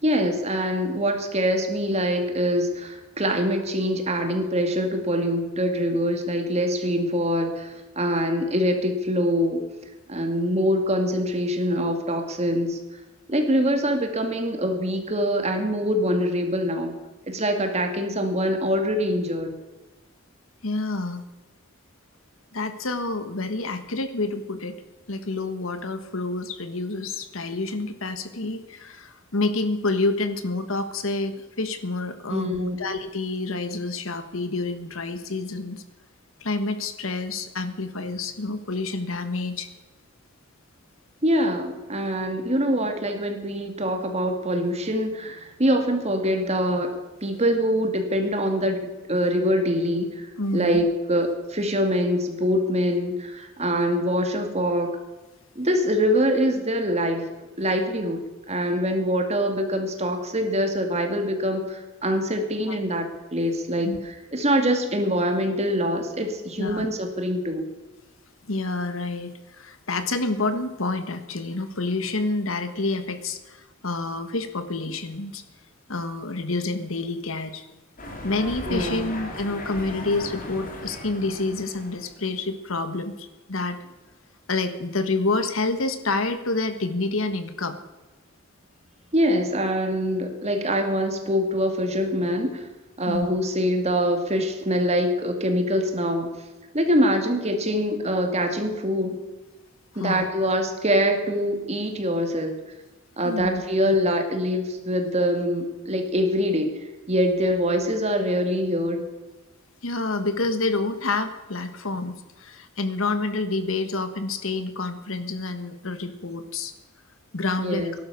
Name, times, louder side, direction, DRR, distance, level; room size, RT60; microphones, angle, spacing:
voice 1, 0.0-9.7 10.1-12.8 13.3-17.0 17.3-19.5 32.3-32.8 41.2-46.9 47.2-50.2 50.5-55.0 55.6-57.3 57.6-67.6 78.7-79.1 89.1-92.6 93.0-96.3 96.7-99.2 100.0-102.6 103.2-109.1 117.6-117.9, equal, 30° right, 5 dB, 2.2 m, -24 dB
voice 2, 20.6-21.2 22.5-24.8 25.1-35.8 36.4-39.7 50.4-50.8 62.7-62.8 63.8-64.0 66.6-66.9 68.5-75.4 75.9-77.6 78.2-83.9 84.5-87.8 93.1-93.3 99.9-100.2 103.2-104.0 109.8-116.7 117.3-117.9, left 3 dB, 70° left, 10 dB, 1.5 m, -28 dB
sound 1, 78.0-82.2, left 1 dB, 40° left, 3.3 m, -37 dB
17.5 x 11.5 x 6.9 m, 1.1 s
head